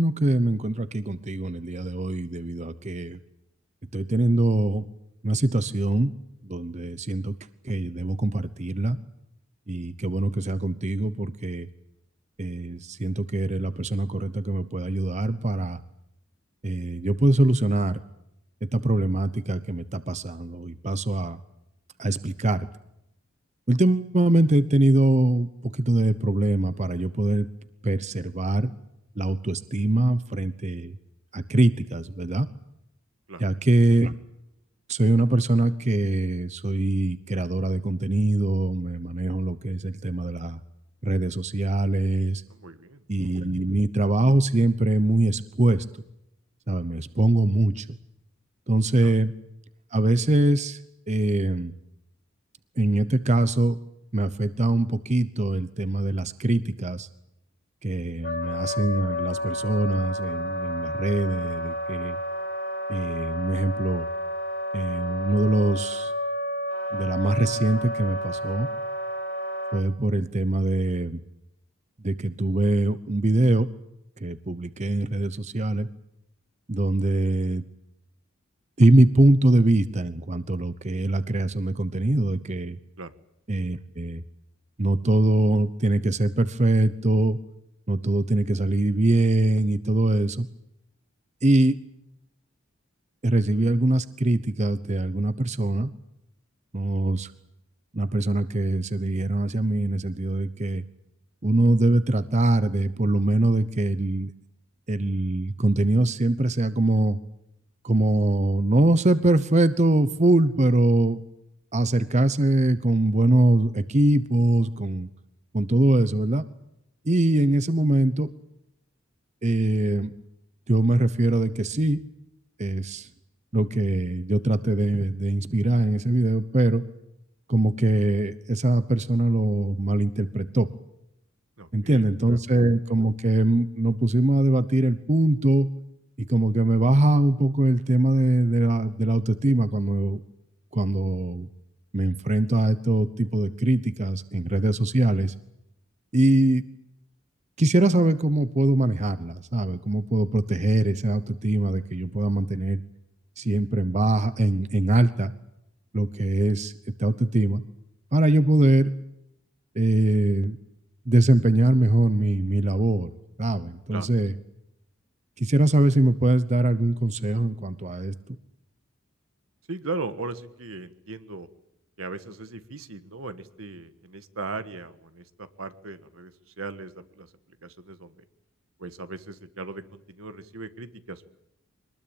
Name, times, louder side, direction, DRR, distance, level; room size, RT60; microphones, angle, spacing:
voice 1, 0.0-3.2 3.9-4.9 5.2-6.1 6.4-7.3 7.6-9.0 9.7-11.7 12.4-15.8 16.6-18.0 18.7-21.4 22.0-22.7 23.7-27.5 27.8-28.7 29.2-31.0 31.3-32.5 33.4-34.1 34.9-40.6 41.0-42.4 43.1-45.8 46.7-48.0 48.7-49.3 49.9-50.8 51.1-51.7 52.8-53.8 54.1-57.1 57.8-62.2 62.9-64.1 64.7-66.1 66.9-68.7 69.7-71.2 72.0-73.7 74.2-75.9 76.7-77.6 78.8-82.8 83.5-84.2 84.8-87.4 87.9-90.5 91.4-91.8 93.2-95.9 96.7-97.3 97.9-100.8 101.4-104.3 104.9-107.2 107.8-111.2 111.7-115.1 115.5-116.4 117.0-118.3 119.4-120.1 120.7-122.0 122.6-123.1 123.5-126.8 127.5-130.7 131.7-135.7 136.2-140.2 140.7-141.5 141.9-145.3 146.1-146.6 147.6-152.8 153.4-155.3 155.9-156.7 157.0-157.6 158.1-158.9 159.7-160.6 161.1-163.1 163.4-164.3 165.4-168.1, right 2 dB, 35° right, 14 dB, 0.9 m, -23 dB
voice 2, 42.5-43.0 49.0-49.1 83.0-83.1 131.6-132.4 163.9-164.1 169.7-171.5 172.0-177.3 177.6-178.2 178.8-181.3, right 3 dB, 85° right, 11 dB, 1.5 m, -38 dB
Wind instrument woodwind instrument, 58.2-69.8, equal, 50° left, 3.8 m, -30 dB
25.0 x 20.0 x 8.8 m, 0.82 s
head